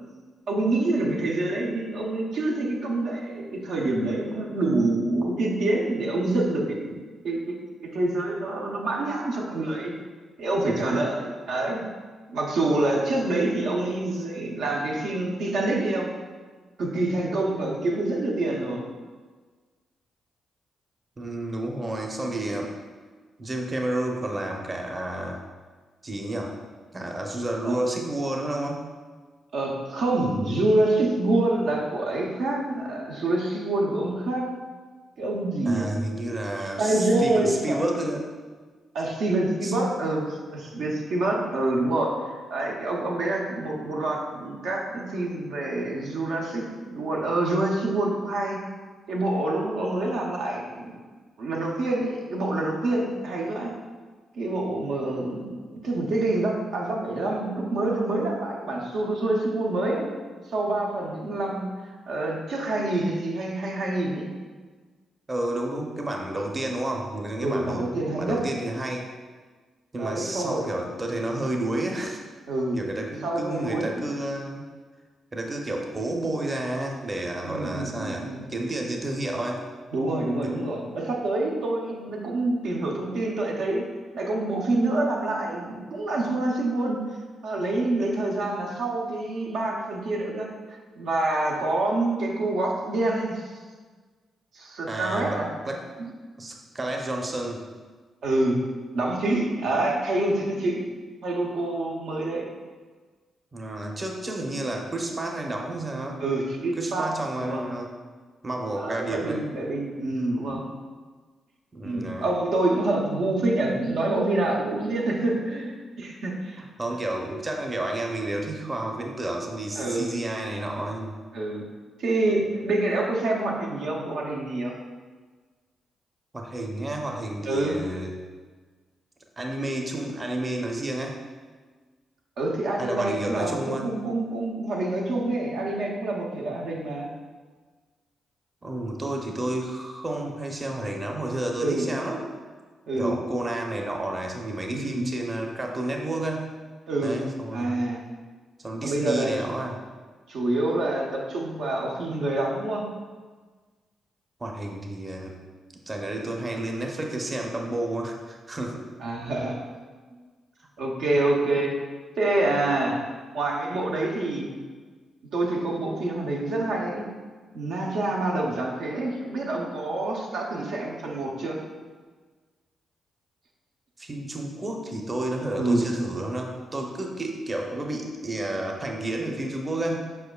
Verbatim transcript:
Ông nghĩ là cái thế giới đấy ông ấy chưa thấy cái công nghệ cái thời điểm đấy nó đủ tiên tiến để ông dựng được cái cái, cái, cái thế giới đó nó mãn nhãn cho mọi người, thì ông phải chờ đợi đấy. Mặc dù là trước đấy thì ông ấy làm cái phim Titanic đi không, cực kỳ thành công và kiếm được rất nhiều tiền rồi. Ừ, đúng rồi, xong thì James Cameron còn làm cả gì nhỉ, cả Ờ, Jurassic World nữa đúng không? ờ, không, Jurassic World là của ấy khác, là Jurassic World của ông khác, cái ông gì nhỉ? À, hình như là Steven Spider thì phải. Spielberg ấy. À, Steven Spielberg, S- ờ, Steven Spielberg, ừ đúng rồi. Đấy, cái ông ông đấy là một một loạt các cái phim về Jurassic World, ờ Jurassic World cũng hay. Cái bộ lúc ông mới làm lại lần đầu tiên ấy, cái bộ lần đầu tiên ấy, hay nữa. Cái bộ mà thế mình thấy cái năm à năm bảy lăm lúc mới lúc mới làm lại bản Su- Jurassic World mới ấy. Sau ba phần những năm ờ, trước hai nghìn thì gì hay hay hai nghìn ấy. ờ Đúng đúng, cái bản đầu tiên đúng không, cái cái Ừ, bản bản đầu đầu tiên hay bản đầu nhất. tiên thì hay, nhưng mà Đấy xong sau rồi. kiểu tôi thấy nó hơi đuối ấy. Ừ, Kiểu người ta cứ, cứ sau người cuối. ta cứ người ta cứ kiểu cố bôi ra ấy, để à, Ừ, gọi là ừ, sao nhỉ, ừ. kiếm tiền trên thương hiệu ấy. Đúng rồi, đúng rồi, đúng rồi. Và sắp tới tôi cũng tìm hiểu thông tin, tôi lại thấy lại có một bộ phim nữa làm lại cũng là Jurassic World. Ờ, lấy lấy thời gian là sau cái ba cái phần kia nữa cơ, và có cái cô gót đen Scarlett à. À, Black Scarlett Johansson. Ừ, đóng chính đấy, thay luôn diễn viên chính, thay luôn cô mới đấy. À, trước trước hình như là Chris Pratt hay đóng hay sao. Ừ, Chris Chris Pratt Pratt, trong đúng rồi. uh, Marvel Ờ, vệ Guardian ấy. binh vệ binh, ừ, đúng không. Ừ. Ừ, đấy. Ông tôi cũng hợp gu phết nhỉ, nói bộ phim nào cũng diễn. Không, kiểu chắc là kiểu anh em mình đều thích khoa học viễn tưởng, xong thì Ừ, xê giê i này nọ ấy. ừ. Thì bên cạnh đấy ông có xem hoạt hình gì không, có hoạt hình gì không? Hoạt hình nhá, hoạt hình thì Ừ, uh, anime chung, anime nói riêng ấy, ừ thì hay là hoạt anime hình kiểu cũng nói là chung cũng luôn. cũng cũng cũng hoạt hình nói chung ấy, anime cũng là một thể loại hoạt hình mà. Ừ, tôi thì tôi không hay xem hoạt hình lắm, hồi xưa tôi thích Ừ, xem lắm, ừ, kiểu Conan này nọ này, xong thì mấy cái phim ừ, trên uh, Cartoon Network ấy. ừ. Đấy, xong rồi À, xong còn bây giờ Disney này là nọ ấy. chủ yếu là tập trung vào phim người đóng đúng không? Hoạt hình thì uh, dạo gần đây tôi hay lên Netflix để xem Dumbo á. À, ok, ok. Thế à, ngoài mấy bộ đấy thì tôi thấy có bộ phim hoạt hình rất hay ấy, Na Tra Ma Đồng Giám Khế, không biết ông có đã từng xem phần một chưa? Phim Trung Quốc thì tôi nói thật là tôi Ừ, chưa thử lắm đâu, tôi cứ ki- kiểu có bị uh, thành kiến về phim Trung Quốc ấy.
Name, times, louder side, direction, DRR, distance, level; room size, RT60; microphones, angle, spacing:
voice 1, 0.5-7.4 7.9-9.9 10.4-11.8 12.3-16.1 16.8-18.8 27.6-27.8 29.5-34.5 35.2-35.9 36.8-37.8 38.9-48.6 49.1-51.0 51.4-53.7 54.3-60.1 60.5-64.3 67.4-68.4 70.0-70.7 72.5-72.8 73.2-73.9 77.4-78.5 79.9-83.8 84.1-87.0 87.4-93.6 94.5-95.5 96.0-96.1 98.2-98.6 98.9-100.9 101.2-102.5 106.2-107.1 107.4-107.6 108.8-110.6 111.8-116.6 119.8-120.2 121.3-121.6 122.0-124.7 127.5-127.7 132.4-137.1 141.6-141.9 142.9-143.1 144.7-145.0 146.9-147.2 147.5-148.0 148.8-149.3 150.3-152.9 159.0-159.6 160.8-161.7 162.2-163.0 163.3-164.5 165.3-167.0 167.5-171.6 175.6-175.9, right 2 dB, 75° right, -2 dB, 0.7 m, -26 dB
voice 2, 21.2-22.7 23.4-25.4 26.0-26.5 26.9-28.9 35.7-38.3 39.6-39.7 65.3-67.9 68.2-69.1 69.9-72.2 72.8-74.6 75.3-79.6 80.4-80.6 94.9-95.8 96.4-97.6 103.5-106.2 106.8-107.9 108.4-109.4 110.5-110.6 111.7-112.3 116.8-121.2 126.3-128.1 129.4-131.2 132.8-133.9 138.6-142.3 143.0-146.5 147.0-147.7 148.6-149.8 154.4-155.4 155.9-158.8 174.0-180.1, right 1 dB, 30° right, 1 dB, 0.7 m, -31 dB
4.7 x 4.5 x 2.3 m, 1.4 s
supercardioid pair, 50°, 0 cm